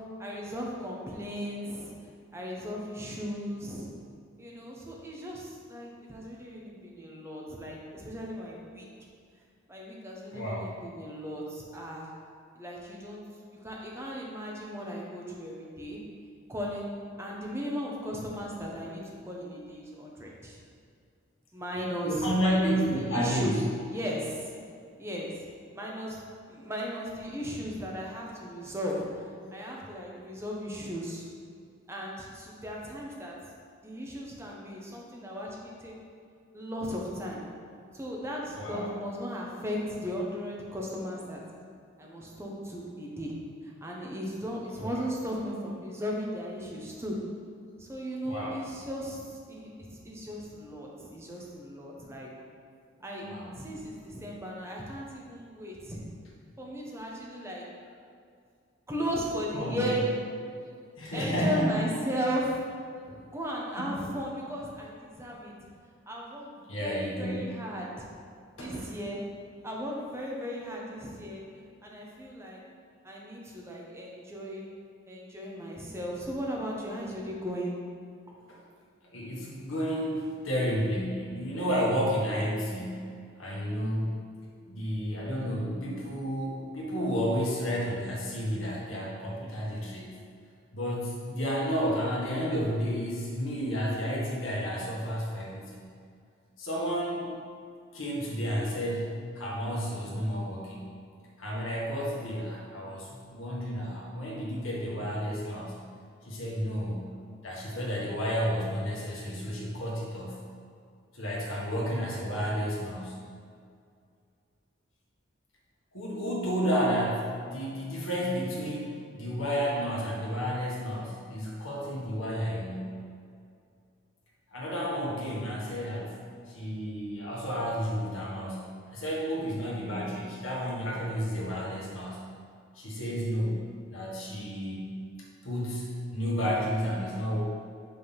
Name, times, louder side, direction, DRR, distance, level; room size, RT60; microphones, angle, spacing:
voice 1, 0.2-1.9 2.3-3.9 4.4-8.9 9.7-12.1 12.6-13.2 13.6-16.0 16.5-20.6 21.5-23.6 23.9-24.5 25.0-25.3 25.7-26.2 26.5-31.3 31.9-33.3 33.8-35.9 36.5-37.4 37.9-41.4 42.0-43.4 43.6-47.2 47.8-49.7 50.0-52.3 53.0-53.3 53.6-56.0 56.6-57.7 58.9-60.1 61.1-62.6 63.3-65.5 66.1-68.1 68.6-69.2 69.6-71.4 71.8-72.6 73.0-74.7 75.1-77.8, equal, 15° right, -3 dB, 0.9 m, -36 dB
voice 2, 10.3-10.7 21.7-23.5 29.4-29.6 38.6-38.9 44.8-45.1 48.2-48.6 51.3-51.4 53.2-53.5 59.5-60.0 61.0-61.8 63.8-63.9 66.7-67.4 68.6-68.8 79.1-84.1 84.7-90.1 90.7-95.8 96.6-97.3 97.9-100.9 101.4-105.7 106.2-107.1 107.4-110.4 111.1-113.2 115.9-122.9 124.5-126.1 126.5-132.2 132.7-133.6 133.9-134.9 135.4-137.4, equal, 85° left, -4 dB, 1.5 m, -31 dB
5.6 x 3.7 x 5.7 m, 2.3 s
head